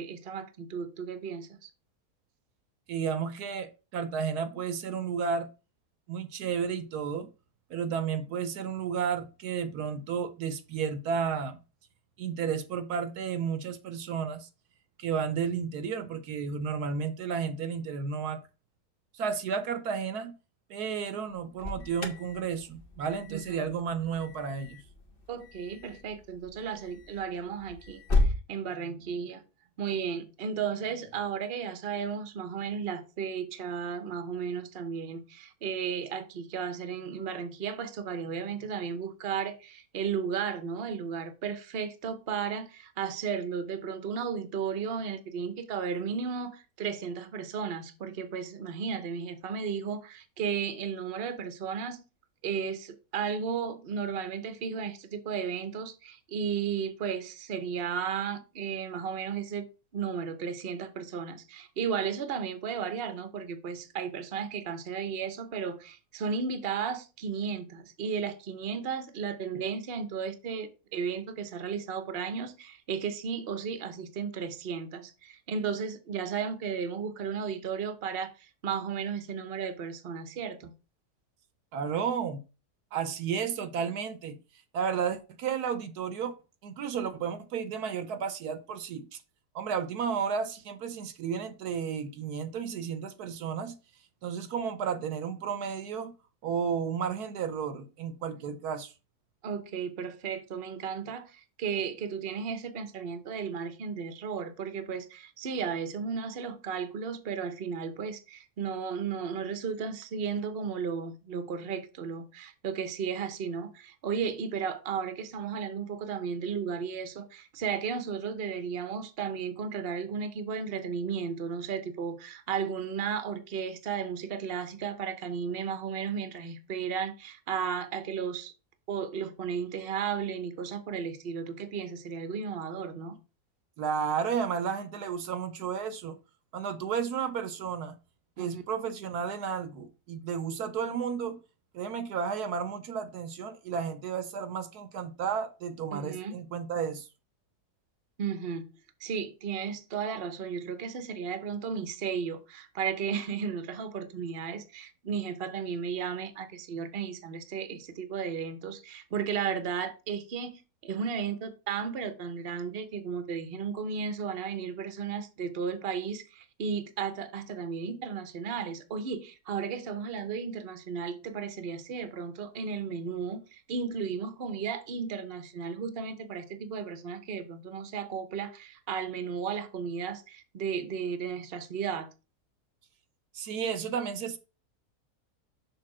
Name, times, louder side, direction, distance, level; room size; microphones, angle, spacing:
voice 1, 0.0-1.7 23.3-23.7 25.3-29.4 29.8-52.0 52.4-59.7 59.9-80.7 99.4-128.5 128.9-133.2 138.4-138.6 145.9-146.4 148.2-148.6 149.0-182.1, right 6 dB, 45° right, 0.9 m, -34 dB
voice 2, 2.9-5.5 6.1-7.3 7.7-11.6 12.2-14.5 15.0-18.4 19.1-20.3 20.7-24.8 81.7-82.4 82.9-84.4 84.7-86.3 86.6-89.2 89.5-93.7 94.2-96.1 96.4-98.9 133.8-136.2 136.5-138.0 138.4-141.4 141.7-147.1 183.3-184.4, right 6 dB, 75° right, 1.3 m, -32 dB
Alarm, 21.3-28.4, left 2 dB, 35° left, 1.4 m, -34 dB
6.7 x 3.5 x 6.0 m
omnidirectional pair, 1.7 m